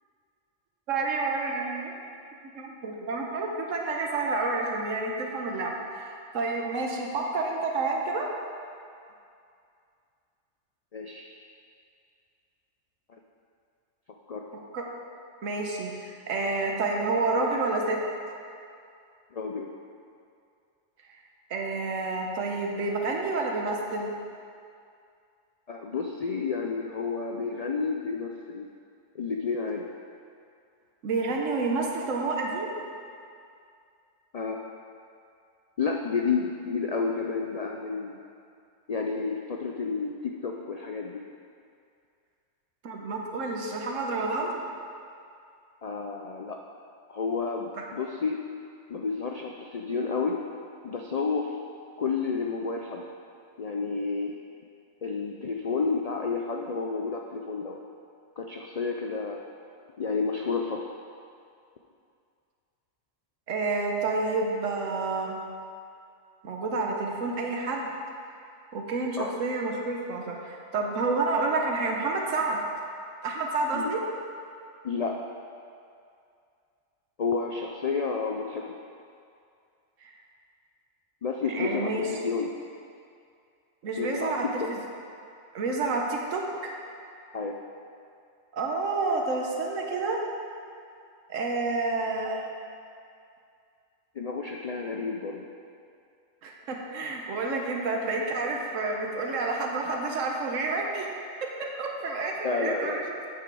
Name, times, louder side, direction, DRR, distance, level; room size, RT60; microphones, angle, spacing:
voice 1, 0.9-1.9 2.4-8.3 14.7-14.8 15.4-18.0 21.5-24.1 31.0-32.8 42.8-44.6 63.5-65.4 66.4-67.9 68.7-72.6 73.2-74.0 80.0-80.1 81.5-82.0 83.8-84.4 85.5-86.7 88.5-90.2 91.3-92.4 96.4-103.1, right 3 dB, 75° right, 0 dB, 1.3 m, -29 dB
voice 2, 10.9-11.3 14.3-14.4 19.3-19.7 25.7-28.7 29.1-29.9 34.3-34.6 35.8-38.2 38.9-41.2 45.8-46.6 47.1-48.4 48.9-50.4 50.8-51.5 52.0-53.1 53.6-54.3 55.0-57.8 58.4-59.4 60.0-60.9 69.2-69.4 73.7-73.9 74.8-75.1 77.2-78.8 81.2-82.5 83.9-84.7 87.3-87.6 94.2-95.5 102.4-103.0, left 4 dB, 70° left, 1 dB, 0.3 m, -30 dB
8.3 x 6.7 x 4.7 m, 2.4 s
omnidirectional pair, 1.3 m